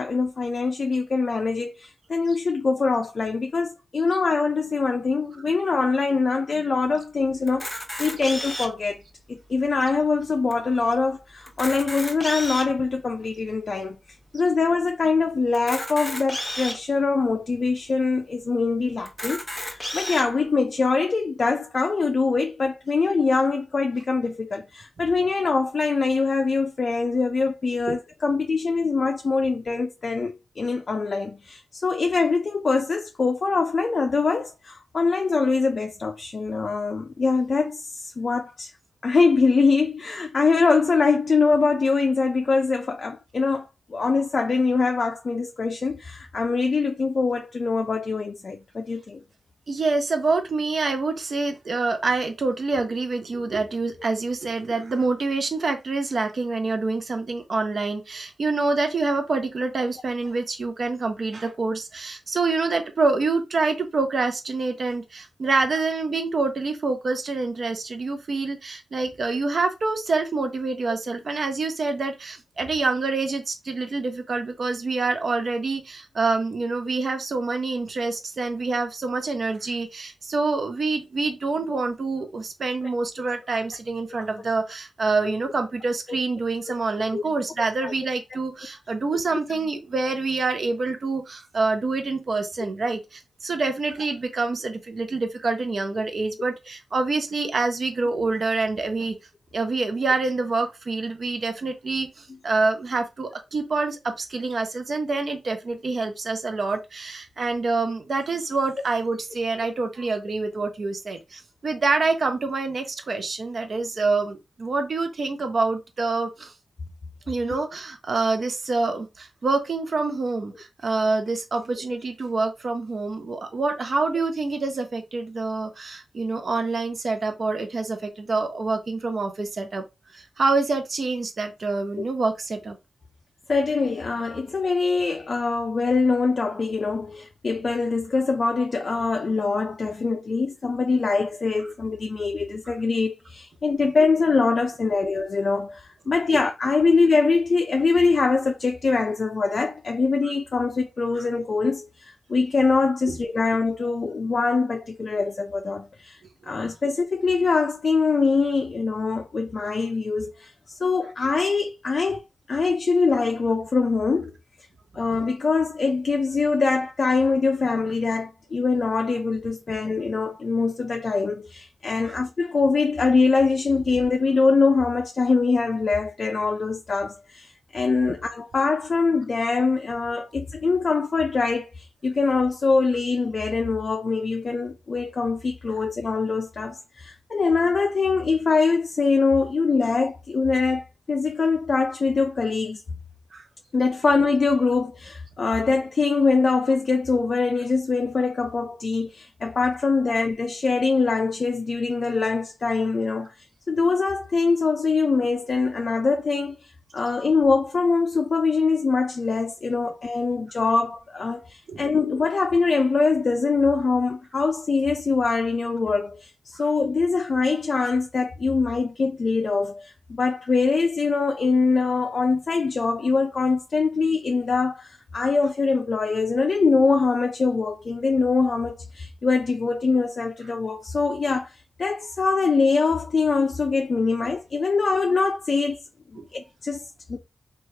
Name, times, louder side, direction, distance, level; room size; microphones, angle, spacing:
voice 1, 0.0-9.0 9.3-38.7 39.0-49.2 87.1-87.2 87.8-87.9 117.5-117.6 132.0-132.1 133.5-156.2 156.5-162.2 162.5-164.3 164.9-192.8 193.7-235.8 236.3-237.2, left 4 dB, 55° left, 0.3 m, -23 dB
Camera, 7.5-8.9 9.5-9.6 9.8-10.0 10.5-10.6 11.4-12.8 13.4-13.5 15.5-16.8 17.5-17.6 17.9-18.0 19.0-20.2, left 1 dB, 10° left, 0.9 m, -32 dB
voice 2, 49.7-99.1 99.5-116.5 117.3-129.8 130.1-132.8 153.1-153.2 172.0-172.2 193.3-193.4 211.7-211.8 216.5-216.6 236.2-236.3, right 3 dB, 60° right, 0.5 m, -26 dB
3.1 x 2.3 x 2.7 m
cardioid pair, 65°, 0 cm